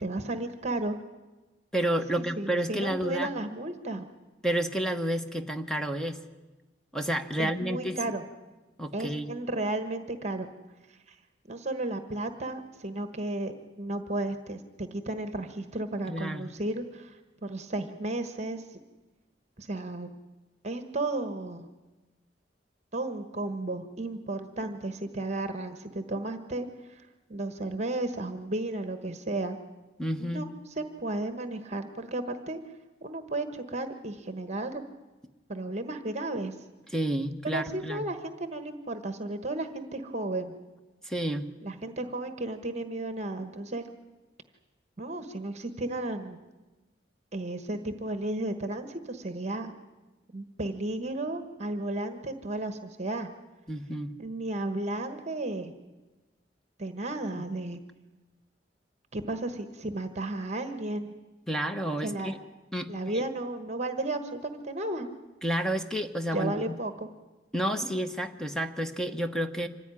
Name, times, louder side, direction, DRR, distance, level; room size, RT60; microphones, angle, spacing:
voice 1, 0.0-1.0 2.1-4.1 7.4-8.2 8.9-10.5 10.9-11.2 11.5-13.5 13.8-18.8 19.6-20.1 20.6-21.7 22.9-29.6 30.2-32.6 33.0-34.8 35.5-36.6 37.4-40.5 41.6-43.9 45.0-46.4 47.3-49.7 50.3-53.3 54.2-55.7 56.8-57.8 59.1-61.2 62.0-62.3 62.9-65.1 66.3-67.1 67.8-67.9, right 2 dB, 40° right, 9 dB, 1.3 m, -34 dB
voice 2, 1.7-3.3 4.4-6.2 6.9-8.1 8.8-9.3 16.1-16.5 30.0-30.5 36.9-38.1 41.0-41.5 53.7-54.1 57.4-57.5 61.5-62.4 62.7-62.9 65.4-66.7 67.5-69.7, right 1 dB, 5° left, 6 dB, 1.2 m, -30 dB
25.5 x 15.5 x 10.0 m, 1.2 s
head